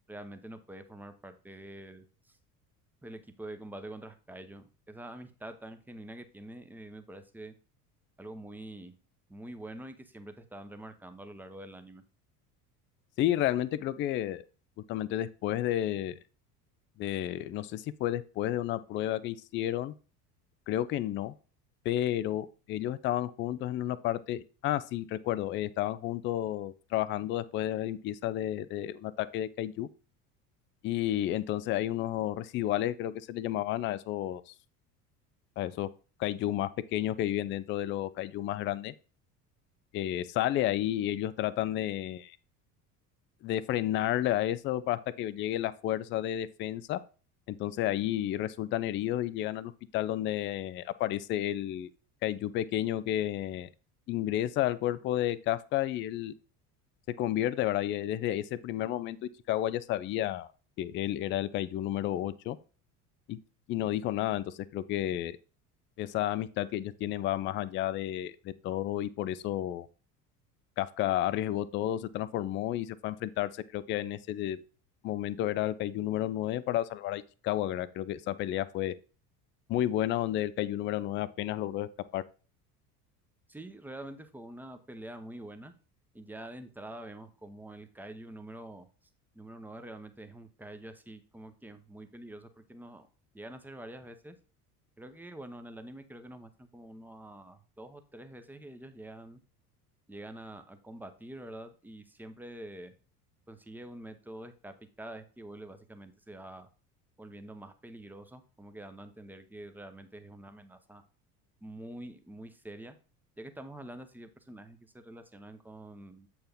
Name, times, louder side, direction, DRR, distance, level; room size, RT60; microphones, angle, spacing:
voice 1, 0.1-2.4 3.0-7.5 8.2-9.0 9.3-12.0 83.5-85.7 86.1-88.9 89.3-93.1 93.3-94.4 95.0-99.4 100.1-102.9 103.5-106.7 107.2-111.0 111.6-113.0 113.4-116.3, right 1 dB, 5° right, 8 dB, 0.8 m, -46 dB
voice 2, 13.2-14.4 14.9-16.2 17.0-19.9 20.7-21.3 21.8-29.9 30.8-34.5 35.6-35.9 36.2-38.9 39.9-42.4 43.4-47.0 47.5-51.9 52.2-53.7 54.1-56.3 57.2-60.5 60.8-62.6 63.3-63.4 63.7-65.4 66.0-69.9 70.8-74.6 75.0-78.9 79.7-82.2, left 13 dB, 25° left, 15 dB, 0.4 m, -31 dB
7.6 x 4.6 x 3.5 m, 0.36 s
figure-of-eight pair, 65°, 47 cm